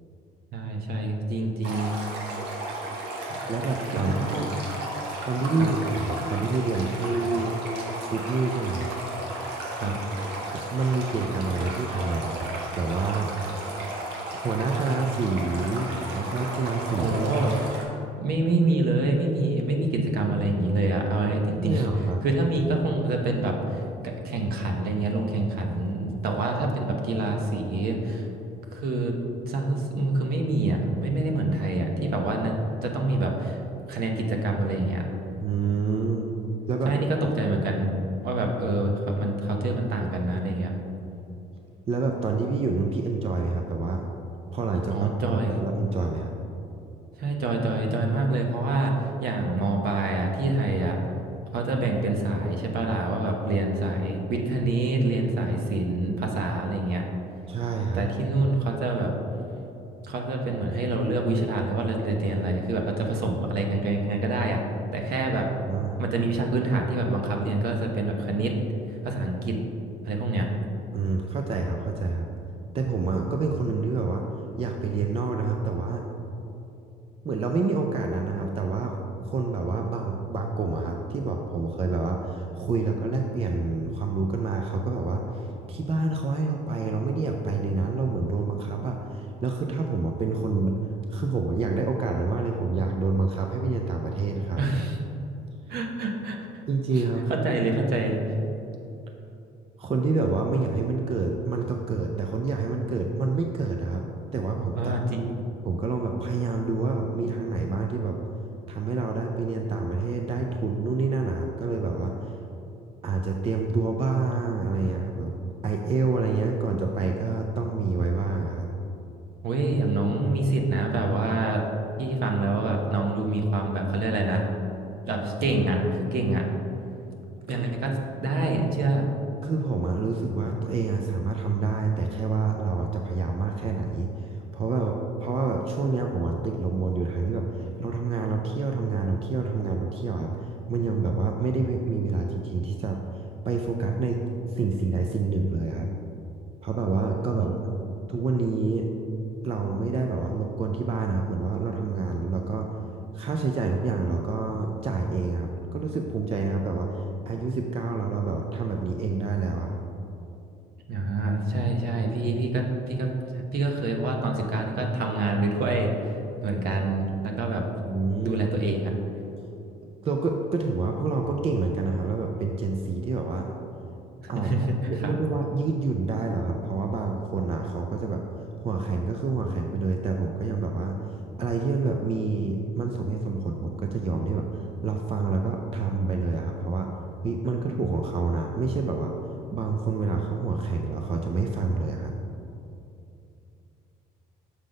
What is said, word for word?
ใช่ ๆ จริง ๆ แล้วแบบตอน ตอนที่พี่ทำงานอะ ตอนที่พี่เรียนที่ซิดนีย์ใช่ไหมครับ? ครับ มันมีกิจกรรมอะไรที่ทำอะ แบบว่า หัวหน้าคณะสี แล้วก็กีฬาสี อ๋อ อะไรอย่างเงี้ย ไม่ ไม่มีเลย ไม่มี ไม่มีกิจกรรมอะไรอย่างงี้เลยอะ เอาง่าย ๆ จรจิริง งเหรอครัๆ บ? คือถ้ามีก็คงจะเป็นแบบ ก แข่งขัน อะไรเงี้ย ลงแข่งขัน แต่ว่าถ้าเป็นแบบกีฬาสี คือ ส ส คือไม่มีอะ ไม่ ไม่ได้เหมือนไทยอะ ที่แบบว่า น จะต้องมีแบบคะแนนกิจกรรม อะไรอย่างเงี้ย อืม แล้วแใบช่ บ นี่ก็ตกใจเหมือนกันว่าแบบ เออ แบบมัน คัลเชอร์ มันต่างกันนะ อะไรเงี้ย แล้วแบบตอนที่พี่อยู่นู่น พี่เอนจอยไหมครับ? แบบว่าพอหลังจาอ๋อ กนั้นจอย แล้วเอนจอยไหมครับ? ใช่ จอย จอย จอยมากเลย เพราะว่าอย่าง ม.ปลายอะ ที่ไทยอะเขาจะแบ่งเป็นสายใช่เปล่าล่ะ ว่าแบบเรียนสายวิทย์-คณิต เรียนสายศิลป์ ภาษา อะไรเงี้ย ใช่คแรตั่บ ที่นู่นเขาจะแบบ เขาจะเป็นเหมือนให้เราเลือกวิชาเลยว่าเราจะเรียนอะไร คือแบบเราจะผสมอะไรกันไปยังไงก็ได้อะ แต่แค่แบบอ๋อ มันจะมีวิชาพื้นฐานที่แบบบังคับเรียน ก็จะเป็นแบบคณิต ภาษาอังกฤษ อะไรพวกเนี้ย อืม เข้าใจครับ เข้าใจครับ แต่ผมอะก็เป็นคนหนึ่งที่แบบว่าอยากไปเรียนนอกนะครับ แต่ว่า เหมือนเราไม่มีโอกาสนั้นนะครับ แต่ว่าคนแบบว่าบาง บางกลุ่มอะครับ ที่แบบผมเคยแบบว่าคุย แล้วก็แลกเปลี่ยนความรู้กันมา เขาก็แบบว่า "ที่บ้านเขาให้เราไป เราไม่ได้อยากไปเลยนะ เราเหมือนโดนบังคับอะ" แล้วคือถ้าผมอะเป็นคน คือผมอะอยากได้โอกาสนั้นมากเลย ผมอยากโดนบังคับให้ไปเรียนต่างประเทศครับ จริง ๆ ครับ เข้าใจเลย เข้าใจ คนที่แบบว่าไม่อยากให้มันเกิด มันก็เกิด แต่คนที่อยากให้มันเกิด มันไม่เกิดอะครับ แต่ว่าผม อา แต่ จริง ผมก็ลองแบบพยายามดูว่า มีทางไหนบ้างที่แบบทำให้เราได้ไปเรียนต่างประเทศ ได้ทุนนู่นนี่นั่นอะครับ ก็เลยแบบว่าอาจจะเตรียมตัวบ้าง อะไรเงี้ยครับผม IELTS อะไรเงี้ย ก่อนจะไปก็ต้องมีไว้บ้างอะครับ อุ๊ย อย่างน้องมีสิทธิ์นะ แบบว่าพี่ฟังแล้วแบบน้องดูมีความแบบ เขาเรียกอะไรนะ แบบเก่งอะ เก่งอะ ยังไงก็ ส ได้ เชื่อ คือผมอะรู้สึกว่า ตัวเองอะสามารถทำได้ แต่แค่ว่าเราอะจะพยายามมากแค่ไหน เพราะว่าแบบ เพราะว่าแบบช่วงเนี้ยผมอะติดลมบนอยู่ทางที่แบบเราทำงาน เราเที่ยว ทำงาน เราเที่ยว ทำงาน เราเที่ยวอะ มันยังแบบว่าไม่ได้เว มีเวลาจริง ๆ ที่จะไปโฟกัสในสิ่งสิ่งใดสิ่งหนึ่งเลยอะครับ เพราะแบบว่า ก็แบบทุกวันนี้เราไม่ได้แบบว่ารบกวนที่บ้านอะครับ เหมือนว่าเราทำงาน แล้วก็ค่าใช้จ่ายทุกอย่างเราก็จ่ายเองอะครับ ก็รู้สึกภูมิใจนะครับ แบบว่าอายุ สิบเก้า แล้วเราแบบทำแบบนี้เองได้แล้วอะ อา ใช่ ๆ พี่ พี่ก็ พี่ก็ พี่ก็เคย เพราะว่าตอน สิบเก้า นี่ก็ทำงานไปด้วยเหมือนกัน แล้วก็แบบอืดูแลม ตัวเองอะ เราก็ ก็ถือว่าพวกเราก็เก่งเหมือนกันนะครับ แล้วแบบเป็น Gen Z ที่แบบว่า อ่า เรียก ครเรัียกบ ได้ว่ายืดหยุ่นได้เหรอครับ เพราะว่าบางคนน่ะเขาก็จะแบบหัวแข็ง ก็คือหัวแข็งไปเลย แต่ผมก็ยังแบบว่าอะไรที่มันแบบมี มันสมเหตุสมผล ผมก็จะยอมที่แบบรับฟัง แล้วก็ทำไปเลยอะครับ เพราะว่า เฮ้ย มันก็ถูกของเขานะ ไม่ใช่แบบว่าบางคนเวลาเขาหัวแข็ง แล้วเขาจะไม่ฟังเลยอะครับ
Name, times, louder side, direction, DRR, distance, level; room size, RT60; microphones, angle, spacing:
voice 1, 0.5-1.9 4.1-4.4 5.6-5.7 9.7-9.9 17.0-17.5 18.2-21.9 22.2-28.3 28.7-29.1 29.5-32.5 32.8-33.6 33.9-35.0 36.8-37.9 38.2-40.7 44.9-45.6 47.2-48.9 49.2-51.0 51.5-57.0 57.9-59.1 60.0-64.6 64.9-65.5 66.0-68.5 69.0-69.6 70.0-70.5 94.6-95.0 95.7-96.4 97.4-98.3 104.8-105.3 119.4-121.6 122.0-124.4 125.1-126.4 127.5-127.9 128.2-129.1 147.4-147.6 160.9-163.1 163.3-167.6 168.2-168.9 174.3-174.7 175.0-175.1, right 2 dB, 65° right, 2 dB, 0.9 m, -26 dB
Stream, 1.6-17.8, right 1 dB, 80° right, 1.3 m, -34 dB
voice 2, 3.5-4.5 5.2-7.6 8.0-8.9 10.5-13.4 14.3-17.2 21.5-22.2 35.4-36.3 36.7-36.9 41.9-44.1 44.5-46.3 57.5-58.0 65.7-66.0 70.9-72.3 72.7-74.2 74.6-76.0 77.2-79.0 79.2-90.7 91.1-94.6 96.7-97.2 99.8-104.0 104.3-104.9 105.6-108.2 108.7-112.4 113.0-115.3 115.6-118.7 127.5-127.7 129.4-144.2 144.5-145.9 146.6-147.7 148.1-148.9 149.4-152.7 153.1-159.8 167.8-168.4 170.0-173.5 174.3-178.2 178.6-181.0 181.4-187.0 187.2-189.1 189.5-192.1, right 4 dB, 35° right, 3 dB, 0.5 m, -27 dB
6.5 x 3.9 x 5.0 m, 2.8 s
cardioid pair, 110°, 17 cm